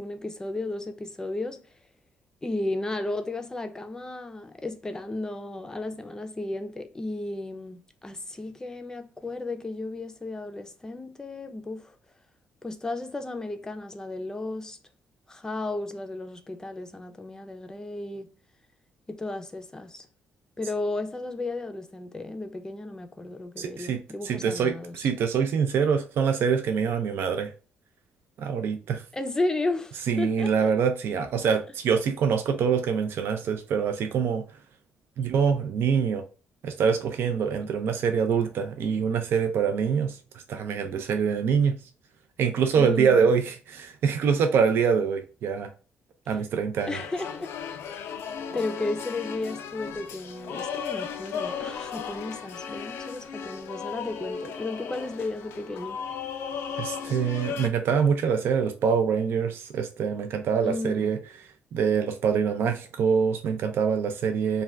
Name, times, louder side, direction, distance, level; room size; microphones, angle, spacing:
voice 1, 0.0-1.6 2.4-12.0 12.6-14.8 15.3-18.3 19.1-20.1 20.6-25.1 29.1-30.7 42.8-43.3 46.3-46.4 46.9-47.5 48.0-48.2 48.5-56.1 60.6-61.2, left 2 dB, 15° left, 0.5 m, -34 dB
voice 2, 23.6-24.0 24.2-27.5 28.4-29.0 30.1-34.4 35.2-36.2 36.6-40.2 40.5-41.8 42.4-45.7 46.3-46.9 56.8-61.2 61.7-64.6, right 6 dB, 70° right, 0.4 m, -25 dB
sound 1, 46.8-57.7, left 7 dB, 80° left, 0.4 m, -36 dB
2.4 x 2.2 x 3.2 m
cardioid pair, 100°, 4 cm